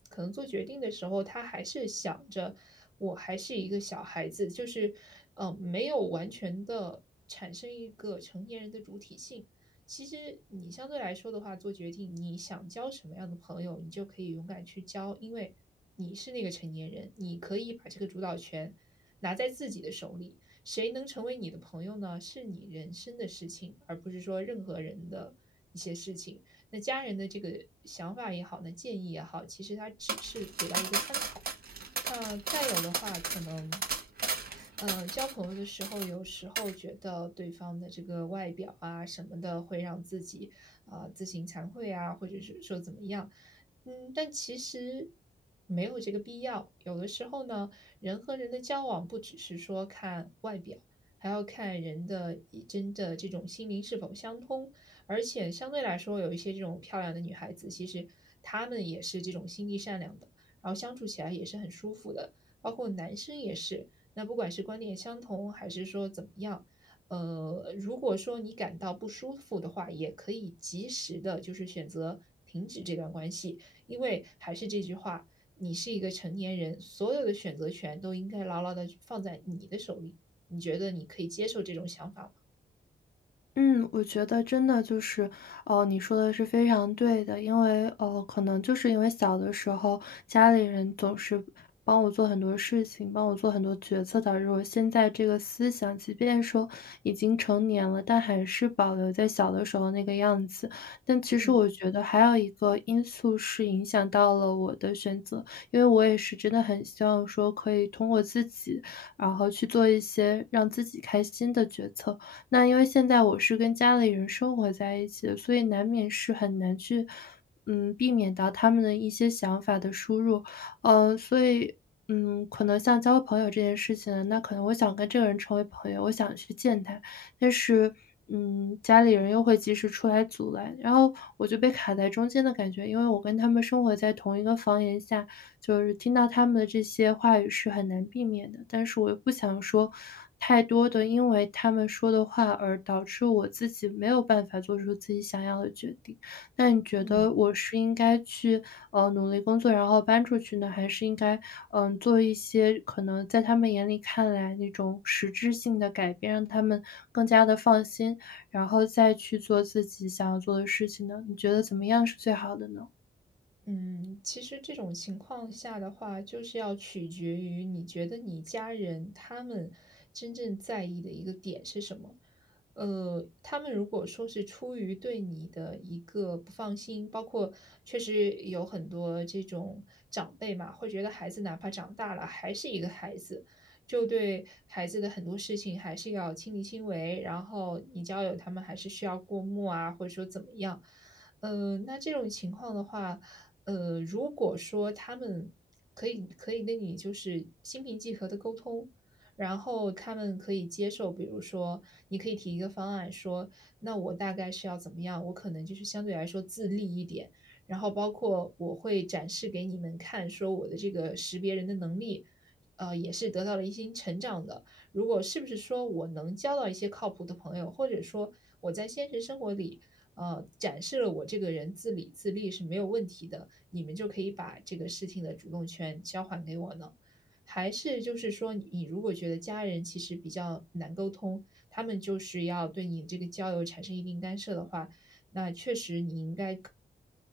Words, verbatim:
可能做决定的时候，他还是想着我还是一个小孩子，就是，呃，没有完全的产生一个成年人的主体性。其实你相对来说的话，做决定，你想交什么样的朋友，你就可以勇敢去交，因为你是那个成年人，你可以把这个主导权拿在自己的手里。谁能成为你的朋友呢？是你人生的事情，而不是说任何人的一些事情。那家人的这个想法也好，那建议也好，其实它只是给到一个参考。那再有的话，可能，呃，交朋友的时候，有时候觉得对方的这个外表啊什么的，会让自己啊、呃、自行惭愧啊，或者是说怎么样，嗯，但其实没有这个必要。有的时候呢，人和人的交往不只是说看外表，还要看人的真的这种心灵是否相通。而且相对来说，有一些这种漂亮的女孩子，其实她们也是这种心地善良的，然后相处起来也是很舒服的。包括男生也是，那不管是观点相同，还是说怎么样，呃，如果说你感到不舒服的话，也可以及时的，就是选择停止这段关系。因为还是这句话，你是一个成年人，所有的选择权都应该牢牢的放在你的手里。你觉得你可以接受这种想法吗？嗯，我觉得真的就是，呃，你说的是非常对的。因为，呃，可能就是因为小的时候家里人总是帮我做很多事情，帮我做很多决策，导致我现在这个思想，即便说已经成年了，但还是保留在小的时候那个样子。但其实嗯。我觉得还有一个因素是影响到了我的选择，因为我也是真的很希望说可以通过自己，然后去做一些让自己开心的决策。那因为现在我是跟家里人生活在一起的，所以难免是很难去，嗯，避免到他们的一些想法的输入。呃，所以，嗯，可能像交朋友这件事情呢，那可能我想跟这个人成为朋友，我想去见他，但是，嗯，家里人又会及时出来阻拦，然后我就被卡在中间的感觉。因为我跟他们生活在同一个房檐下，就是听到他们的这些话语是很难避免的，但是我又不想说太多的因为他们说的话而导致我自己没有办法做出自己想要的决定。那你觉嗯。得我是应该去，呃，努力工作，然后搬出去呢？还是应该，嗯，做一些可能在他们眼里看来那种实质性的改变，让他们更加的放心，然后再去做自己想要做的事情呢？你觉得怎么样是最好的呢？嗯，其实这种情况下的话，就是要取决于你觉得你家人他们真正在意的一个点是什么。呃，他们如果说是出于对你的一个不放心，包括确实有很多这种长辈嘛，会觉得孩子哪怕长大了还是一个孩子，就对孩子的很多事情还是要亲力亲为，然后你交友他们还是需要过目啊，或者说怎么样。呃，那这种情况的话，呃，如果说他们可以可以跟你就是心平气和的沟通，然后他们可以接受，比如说你可以提一个方案说，那我大概是要怎么样，我可能就是相对来说自立一点，然后包括我会展示给你们看，说我的这个识别人的能力，呃，也是得到了一些成长的。如果是不是说我能交到一些靠谱的朋友，或者说我在现实生活里，呃，展示了我这个人自理自立是没有问题的，你们就可以把这个事情的主动权交还给我呢？还是就是说你你如果觉得家人其实比较难沟通，他们就是要对你这个交友产生一定干涉的话，那确实你应该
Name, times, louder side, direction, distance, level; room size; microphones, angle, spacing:
voice 1, 0.1-7.0 7.3-9.4 9.9-15.5 16.0-18.7 19.2-25.3 25.7-26.4 26.7-31.4 32.1-33.8 34.5-45.1 45.7-50.8 51.2-58.1 58.4-60.2 60.6-62.3 62.6-63.8 64.2-72.2 72.5-75.2 75.6-80.1 80.5-82.3 101.3-101.6 147.0-147.3 163.7-172.1 172.8-195.5 196.0-198.9 199.4-212.2 212.8-218.3 218.6-219.7 220.2-226.9 227.5-231.4 231.7-236.7, right 1 dB, 20° right, 1.3 m, -37 dB
sound 1, 30.1-35.5 35.8-36.3 36.6-36.7, right 4 dB, 55° right, 0.8 m, -34 dB
voice 2, 83.6-91.4 91.9-117.3 117.7-121.7 122.1-127.9 128.3-145.9 146.2-162.9, left 7 dB, 55° left, 0.4 m, -26 dB
3.0 x 2.5 x 2.4 m
cardioid pair, 55°, 19 cm